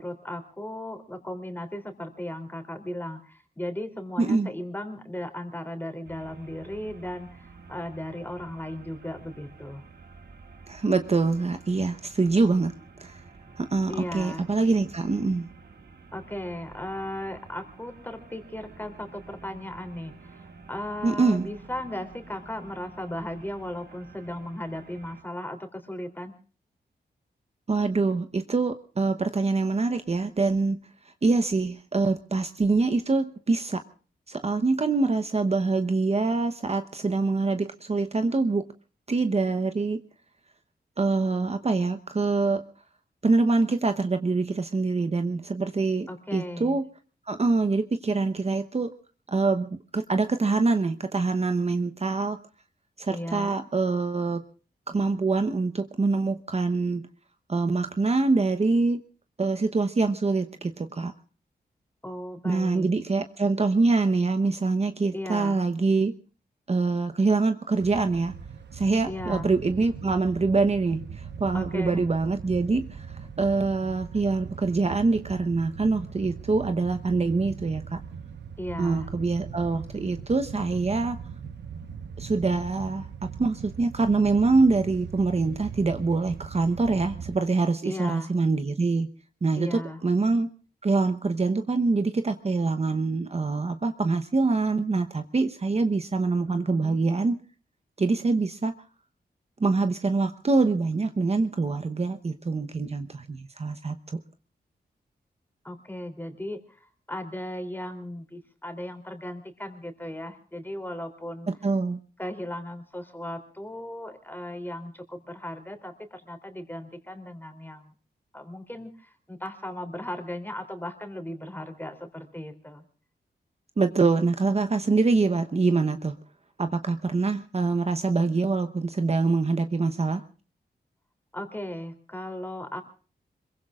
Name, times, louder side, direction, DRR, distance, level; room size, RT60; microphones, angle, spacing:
voice 1, 0.0-9.9 13.9-14.4 16.1-26.3 46.1-46.8 53.1-53.6 62.0-62.9 65.1-65.6 69.1-69.5 71.5-72.1 78.6-79.1 87.8-88.3 89.6-90.0 96.5-97.0 105.6-111.5 112.2-117.9 118.3-122.8 131.3-132.8, left 1 dB, 10° left, 6 dB, 3.3 m, -36 dB
voice 2, 4.2-4.5 10.7-12.7 13.0-13.2 13.6-15.5 21.0-21.5 27.7-30.8 31.0-33.8 34.3-38.6 39.1-40.0 41.0-42.6 43.2-46.9 47.3-48.9 49.3-52.4 53.0-54.4 54.9-57.1 57.5-59.0 59.4-61.1 62.4-66.1 66.7-68.3 68.7-78.0 78.8-81.2 82.2-89.1 89.4-90.5 90.8-97.4 98.0-98.7 99.6-104.2 111.5-112.0 123.8-126.1 126.6-130.2, right 3 dB, 35° right, 8 dB, 1.0 m, -25 dB
sound 1, 6.0-25.2, right 4 dB, 75° right, 2.1 m, -50 dB
sound 2, 67.8-87.4, right 6 dB, 90° right, 1.0 m, -40 dB
25.5 x 22.5 x 2.5 m, 0.39 s
wide cardioid pair, 90°, 17 cm